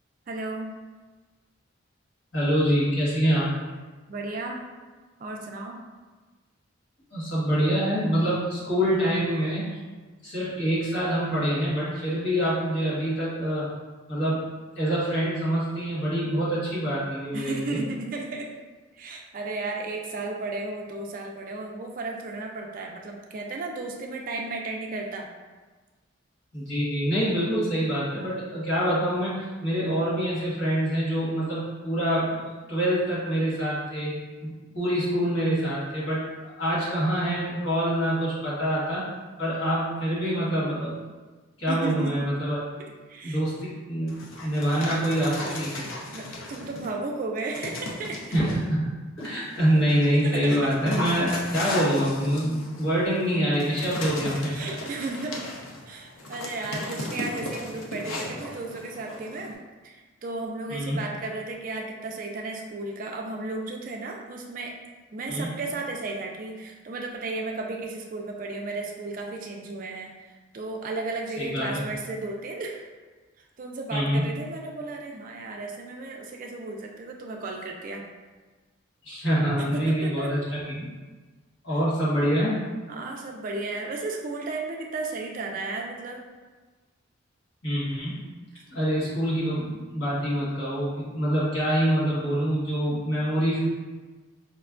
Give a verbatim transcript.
Hello. Hello जी, कैसी हैं आप? बढ़िया। और सुनाओ। सब बढ़िया है। मतलब स्कूल टाइम में सिर्फ एक साल हम पढ़े हैं, बट फिर भी आप मुझे अभी तक अ, मतलब एज अ फ्रेंड समझती हैं। बड़ी बहुत अच्छी बात है ये मेरे लिए। अरे यार, एक साल पढ़े हो दो साल पढ़े हो वो फर्क थोड़ा ना पड़ता है। मतलब कहते हैं ना, दोस्ती में टाइम मैटर नहीं करता। जी जी, नहीं बिल्कुल सही बात है, बट क्या बताऊं मैं। मेरे और भी ऐसे फ्रेंड्स हैं जो मतलब पूरा ट्वेल्थ तक मेरे साथ थे, पूरी स्कूल मेरे साथ थे, बट आज कहाँ हैं, कॉल ना कुछ पता आता। पर आप फिर भी मतलब अ, क्या बोलूं मैं, मतलब दोस्ती निभाना कोई आसान नहीं है। तुम तो भावुक हो गए। नहीं नहीं, सही बात है। मैं क्या बोलूं, अब वर्डिंग नहीं आ रही थी, शब्द हो गए अपने। अरे यार, कुछ नहीं यार, ऐसे ही हम लोग बैठे थे, अभी कुछ दोस्तों के साथ थी मैं। तो हम लोग ऐसी हम्म बात कर रहे थे कि यार कितना सही था ना स्कूल का। अब हम लोग जो थे ना उसमें, मैं हम्म सबके साथ ऐसा ही था कि तुम्हें तो पता ही है मैं कभी किसी स्कूल में पढ़ी हूँ, मेरे स्कूल काफी चेंज हुए हैं। तो अलग अलग सही जगह बात है। क्लासमेट्स थे दो तीन। तो उनसे बात कर हम्म रही थी, मैंने बोला अरे हाँ यार, ऐसे में मैं उसे कैसे भूल सकती हूँ, तो तुम्हें कॉल कर दिया। हाँ, नहीं नहीं, बहुत अच्छा किया। और सब बढ़िया है। हाँ, सब बढ़िया है। वैसे स्कूल टाइम में कितना सही था ना यार, मतलब। हम्म हम्म। अरे स्कूल की तो बात ही मत कहो। मतलब क्या ही मतलब बोलूं, जो मेमोरीज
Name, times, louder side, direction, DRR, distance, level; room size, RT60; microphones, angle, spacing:
voice 1, 0.3-0.7 4.1-4.6 5.2-5.8 17.3-18.5 19.0-25.3 41.7-42.1 43.1-43.4 46.1-48.2 50.3-50.8 54.5-55.4 55.9-59.6 59.8-64.7 65.1-72.9 73.6-78.0 79.6-80.6 82.9-86.2 88.5-88.6, right 3 dB, 40° right, 1 dB, 0.3 m, -34 dB
voice 2, 2.3-3.5 7.1-9.7 10.2-13.6 14.1-14.4 14.7-17.8 26.5-32.4 32.7-34.1 34.4-39.1 39.4-41.0 41.6-42.6 43.2-44.1 44.4-45.9 48.3-48.8 49.2-54.5 60.7-61.0 65.3-65.5 71.4-71.8 73.9-74.2 79.0-80.9 81.6-82.6 87.6-88.2 88.7-93.6, equal, 60° left, -8 dB, 1.5 m, -25 dB
Dog, 44.1-47.0 47.5-48.6 49.2-59.6, left 1 dB, 80° left, 0.6 m, -36 dB
5.0 x 2.2 x 2.4 m, 1.3 s
head